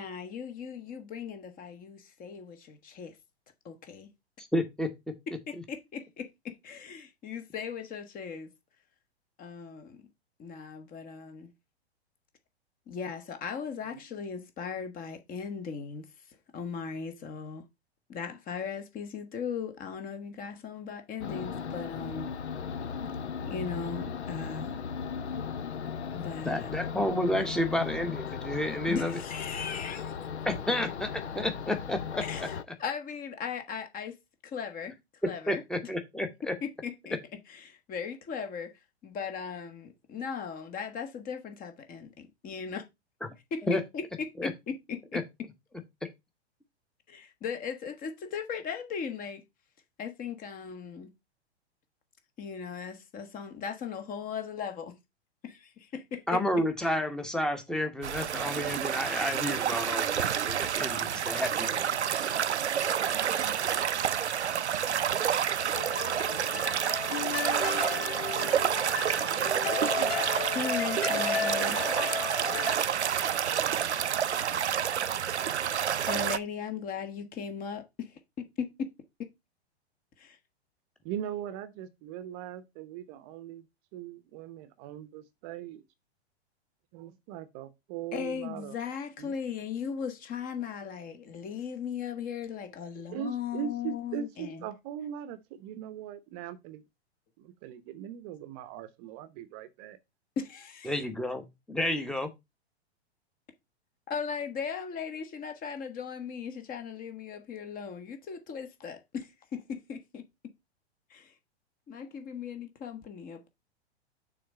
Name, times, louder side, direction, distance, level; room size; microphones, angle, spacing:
voice 1, 0.0-3.2 3.6-4.1 5.5-8.5 9.4-10.1 10.4-11.5 12.9-16.0 16.5-17.6 18.1-22.3 23.4-24.8 26.1-26.8 27.4-27.5 28.9-30.1 32.2-34.2 34.4-34.9 35.3-35.6 36.4-37.2 37.5-42.8 43.5-45.2 47.1-49.4 50.0-51.1 52.4-55.0 55.4-56.6 70.5-71.8 76.1-78.2 78.6-78.7 80.2-80.4 88.1-94.6 100.4-101.0 104.1-110.2 111.1-111.3 111.9-113.5, left 6 dB, 25° left, 1.3 m, -38 dB
voice 2, 4.4-5.1 26.5-29.2 30.4-32.5 35.5-36.6 43.2-43.3 43.7-43.8 44.4-44.5 45.1-45.2 56.3-62.3 100.9-102.3, left 1 dB, ahead, 1.0 m, -31 dB
sound 1, 21.2-32.6, left 6 dB, 80° left, 0.6 m, -37 dB
sound 2, 58.0-76.4, right 8 dB, 85° right, 0.5 m, -29 dB
sound 3, 65.6-72.8, left 7 dB, 65° left, 1.1 m, -34 dB
voice 3, 81.0-83.7 83.9-85.8 86.9-88.8 89.2-89.3 93.1-96.8 97.4-100.0, right 10 dB, 35° right, 0.8 m, -40 dB
6.5 x 3.8 x 5.3 m
figure-of-eight pair, 105°, 33 cm